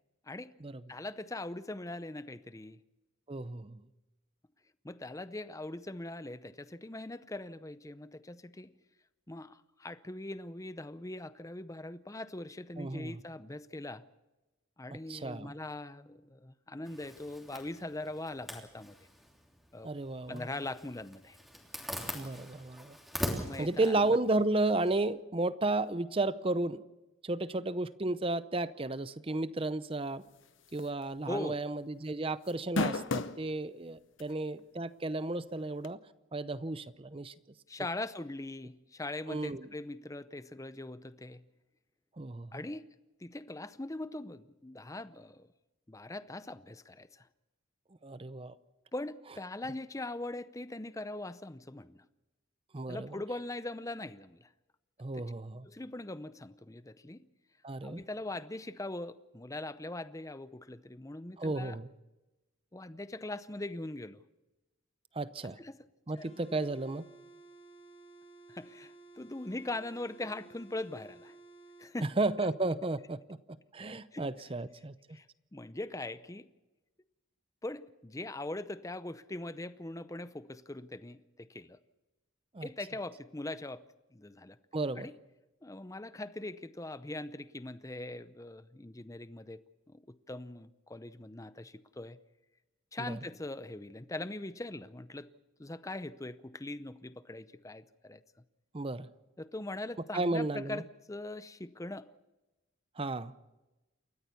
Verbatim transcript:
आणि बरोबर. त्याला त्याच्या आवडीचं मिळालंय ना काहीतरी. हो, हो, हो. मग त्याला जे आवडीचं मिळालंय त्याच्यासाठी मेहनत करायला पाहिजे. मग त्याच्यासाठी मग आठवी, नववी, दहावी, अकरावी, बारावी पाच वर्ष त्यांनी हं, हं. जे-ई-चा अभ्यास केला आणि अच्छा. मला अ, आनंद आहे तो बावीस हजार वा आला भारतामध्ये. अ, अरे वाह, वाह, पंधरा वाह! लाख मुलांमध्ये. बरोबर, बरोबर. मग म्हणजे ते याचा लावून धरलं आणि मोठा विचार करून छोट्या-छोट्या गोष्टींचा त्याग केला. जसं की मित्रांचा किंवा लहान हो. वयामध्ये जे-जे आकर्षण असतात ते अ, त्यांनी त्याग केल्यामुळेच त्याला एवढा फायदा होऊ शकला. निश्चितच खूप शाळा सोडली. शाळेमध्ये हं. सगळे मित्र ते सगळं जे होतं ते. हो, हो, हो. आणि तिथे क्लासमध्ये मग तो दहा अ, बारा तास अभ्यास करायचा. अरे वाह! पण त्याला ज्याची आवड आहे ते त्यांनी करावं असं आमचं म्हणणं. त्याला बरोबर. फुटबॉल नाही जमला, नाही जमला. हो, त्याची हो, हो. दुसरी पण गंमत सांगतो म्हणजे त्यातली. अरे आम्ही वाह! त्याला वाद्य शिकावं, मुलाला आपल्या वाद्य यावं कुठलंतरी म्हणून मी हो, त्याला हो. वाद्याच्या क्लासमध्ये घेऊन गेलो. अच्छा. असं कसं? मग तिथं काय झालं मग? तो दोन्ही कानांवरती हात ठेवून पळत बाहेर आला. अच्छा, अच्छा, अच्छा, अच्छा. म्हणजे काय की पण जे आवडतं त्या गोष्टीमध्ये पूर्णपणे फोकस करून त्यांनी ते केलं. हे अच्छा, त्याच्या अच्छा. बाबतीत, मुलाच्या बाबतीत झालं. आणि बरोबर. अ, मला खात्री आहे की तो अभियांत्रिकीमध्ये अ, इंजिनिअरिंगमध्ये उत्तम कॉलेजमधनं आता शिकतोय. छान बरोबर. त्याचं हे होईल आणि त्याला मी विचारलं म्हटलं, "तुझा काय हेतू आहे? कुठली नोकरी पकडायची? काय करायचं?" बरं. तर तो म्हणाला, मग काय "चांगल्या म्हणाले मग? प्रकारचं शिकणं" हां.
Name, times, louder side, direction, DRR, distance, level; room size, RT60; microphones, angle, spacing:
voice 1, 0.3-0.6 0.9-2.8 4.8-8.7 9.3-14.0 14.8-19.1 19.7-19.9 20.3-21.4 23.2-24.2 31.3-31.6 37.7-41.4 42.5-42.8 43.2-45.5 45.9-47.3 48.9-52.1 52.9-54.5 55.1-55.3 55.6-57.3 57.8-61.8 62.7-64.2 65.6-65.8 66.2-66.3 68.5-71.4 71.8-72.1 74.1-74.3 75.1-75.3 75.5-76.5 77.6-81.8 82.6-83.9 84.1-84.6 85.0-85.1 85.6-92.2 92.9-95.3 95.6-98.2 99.4-102.1, left 2 dB, 15° left, 14 dB, 0.6 m, -41 dB
voice 2, 3.3-3.8 12.8-13.2 15.1-15.5 19.8-20.5 22.1-23.0 23.6-26.8 27.2-30.2 30.7-36.0 36.3-37.3 39.3-39.7 42.2-42.6 48.0-48.5 52.7-53.1 55.0-55.7 57.6-58.0 61.4-61.9 65.1-65.6 66.1-67.1 72.2-73.2 73.7-74.9 82.5-82.7 84.7-85.1 93.0-93.2 98.7-99.1 100.1-100.8 103.0-103.3, right 2 dB, 25° right, 15 dB, 0.7 m, -33 dB
Zipper (clothing), 16.9-25.0, equal, ahead, 3.0 m, -43 dB
sound 1, 30.8-31.0 31.4-31.5 32.5-33.4 34.2-34.3 35.8-35.9, left 3 dB, 65° left, 0.8 m, -31 dB
sound 2, 66.2-71.9, right 3 dB, 30° left, 4.4 m, -55 dB
28.5 x 14.0 x 7.0 m, 1.1 s
head